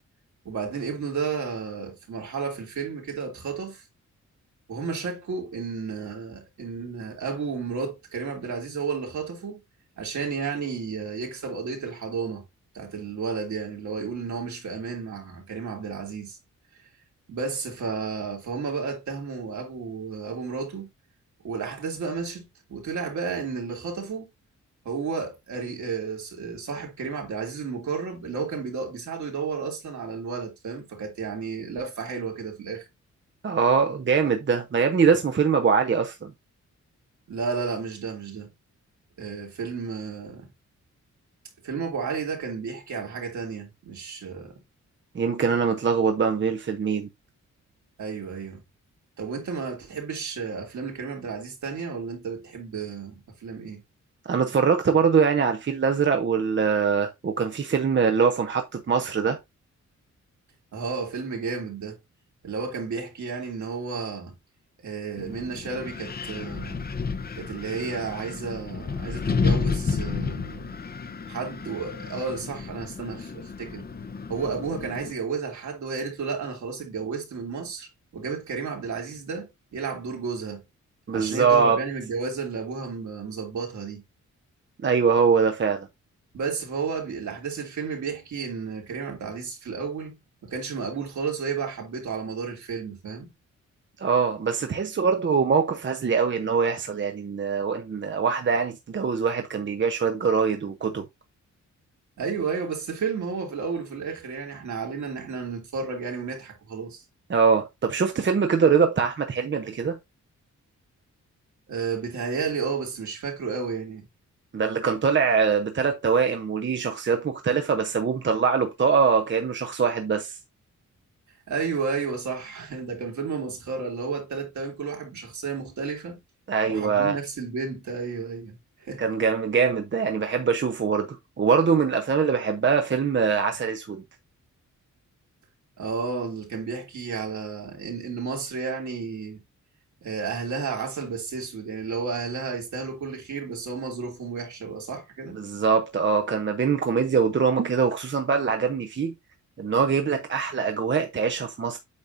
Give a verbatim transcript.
وبعدين ابنه ده في مرحلة في الفيلم كده اتخطف، وهم شكوا ان ان ابو مرات كريم عبد العزيز هو اللي خطفه عشان يعني يكسب قضية الحضانة بتاعت الولد، يعني اللي هو يقول ان هو مش في امان مع كريم عبد العزيز. بس ف... فهم بقى اتهموا ابو ابو مراته، والاحداث بقى مشت وطلع بقى ان اللي خطفه هو قري- آه، ص- آه، صاحب كريم عبد العزيز المقرب، اللي هو كان بيدو- بيساعده يدور اصلا على الولد، فاهم؟ فكانت يعني لفة حلوة كده في الاخر. اه جامد ده، ما يا ابني ده اسمه فيلم ابو علي اصلا. لا لا لا، مش ده مش ده. آه، فيلم آه، فيلم ابو علي ده كان بيحكي على حاجة تانية، مش آه، يمكن انا متلخبط بقى ما بين الفيلمين. ايوه ايوه. طب وانت ما بتحبش آه، افلام لكريم عبد العزيز تانية، ولا انت بتحب آه، افلام ايه؟ انا اتفرجت برضو يعني على الفيل الازرق وال... وكان في فيلم اللي هو في محطة مصر ده. اه فيلم جامد ده، اللي هو كان بيحكي يعني ان هو آه، منة شلبي كانت آه، كانت اللي هي عايزة عايزة تتجوز آه، حد و... اه صح، انا استنى أف- افتكر. هو ابوها كان عايز يجوزها لحد، وهي قالت له لا انا خلاص اتجوزت من مصر، وجابت كريم عبد العزيز ده يلعب دور جوزها عشان هي تهرب يعني من بالظبط. الجوازة اللي ابوها م- مظبطها دي. ايوه هو ده فعلا. بس فهو بي... الاحداث الفيلم بيحكي ان كريم عبد العزيز في الاول ما كانش مقبول خالص، وهي بقى حبيته على مدار الفيلم، فاهم؟ اه بس تحسه برضو موقف هزلي قوي ان هو يحصل، يعني ان ان واحدة يعني تتجوز واحد كان بيبيع شوية جرايد وكتب. ايوه ايوه، بس فيلم هو في الاول وفي الاخر، يعني احنا علينا ان احنا نتفرج يعني ونضحك وخلاص. اه طب شفت فيلم كده رضا بتاع احمد حلمي قبل كده؟ أه بيتهيألي اه، بس مش فاكره قوي يعني. ده اللي كان طالع بثلاث توائم وليه شخصيات مختلفة، بس ابوه مطلع له بطاقة كأنه شخص واحد بس. ايوه ايوه صح ده كان فيلم مسخره، اللي هو التلات توام كل واحد بشخصيه مختلفه وحابين ايوه نفس البنت. ايوه ايوه. كان جامد جامد ده، يعني بحب اشوفه برضه، وبرضه من الافلام اللي بحبها فيلم عسل اسود. اه اللي كان بيحكي على ان ان مصر يعني آه، اهلها عسل بس اسود، يعني اللي هو اهلها يستاهلوا كل خير بس هم ظروفهم وحشه بقى، صح كده؟ بالظبط اه، كان ما بين كوميديا ودراما كده، وخصوصا بقى اللي عجبني فيه ان هو جايب لك احلى اجواء تعيشها في مصر.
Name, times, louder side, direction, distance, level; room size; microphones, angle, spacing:
voice 1, 0.4-3.8 4.7-9.6 10.0-12.4 12.7-16.4 17.3-20.9 21.4-24.3 24.8-32.9 37.3-38.5 39.2-40.5 41.6-44.5 48.0-48.6 49.2-53.8 60.7-62.0 62.4-64.4 64.8-66.8 67.4-70.7 71.3-73.8 74.3-80.6 81.1-84.0 86.3-90.2 90.4-93.3 102.2-107.0 111.7-114.0 121.5-126.2 126.7-129.0 135.8-139.4 140.0-145.4, right 5 dB, 70° right, 3.1 m, -32 dB
voice 2, 33.4-36.3 45.1-47.1 54.2-59.4 81.1-81.8 84.8-85.9 94.0-101.1 107.3-110.0 114.5-120.4 126.5-127.2 129.0-134.0 145.4-149.1 149.6-151.8, right 6 dB, 40° right, 0.8 m, -23 dB
Wind, 65.2-75.1, left 5 dB, 30° left, 0.8 m, -31 dB
8.5 x 5.9 x 2.6 m
wide cardioid pair, 130°, 30 cm